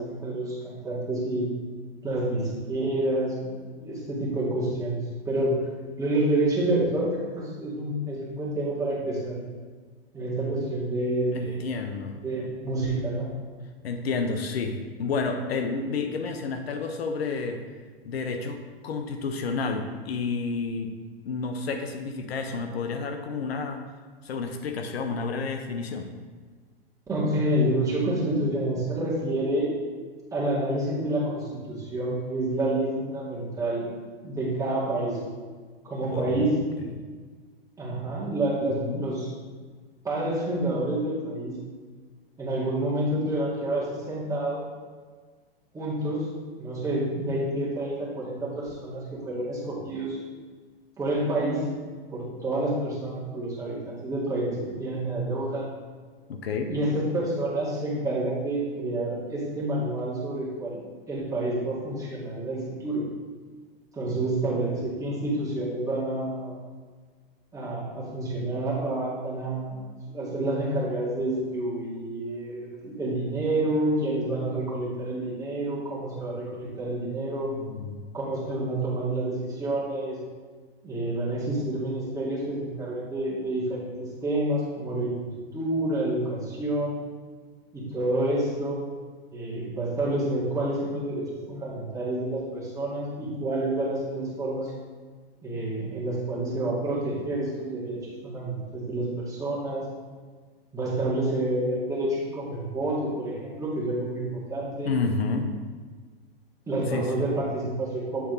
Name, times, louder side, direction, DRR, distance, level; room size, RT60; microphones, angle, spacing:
voice 1, 0.0-1.5 2.0-5.0 5.3-5.6 6.0-9.4 10.1-11.7 12.2-13.3 27.1-29.7 30.3-33.9 34.2-35.2 35.8-36.6 37.8-39.3 40.0-41.5 42.4-44.6 45.7-46.3 46.5-50.2 51.0-51.6 52.1-55.7 56.7-60.8 61.1-63.0 63.9-66.6 67.5-77.5 78.1-80.2 80.8-85.1 85.5-87.0 87.7-88.8 89.3-94.7 95.4-99.9 100.7-104.9 106.7-108.3, right 1 dB, 10° right, -7 dB, 2.1 m, -28 dB
voice 2, 11.3-12.2 13.8-17.6 18.0-18.6 18.8-20.9 21.2-23.8 24.2-26.1 35.9-36.5 38.7-39.0 56.3-56.7 77.4-78.0 104.8-105.5 106.9-107.3, left 4 dB, 80° left, 6 dB, 0.8 m, -30 dB
8.5 x 4.0 x 3.9 m, 1.5 s
hypercardioid pair, 125°, 30 cm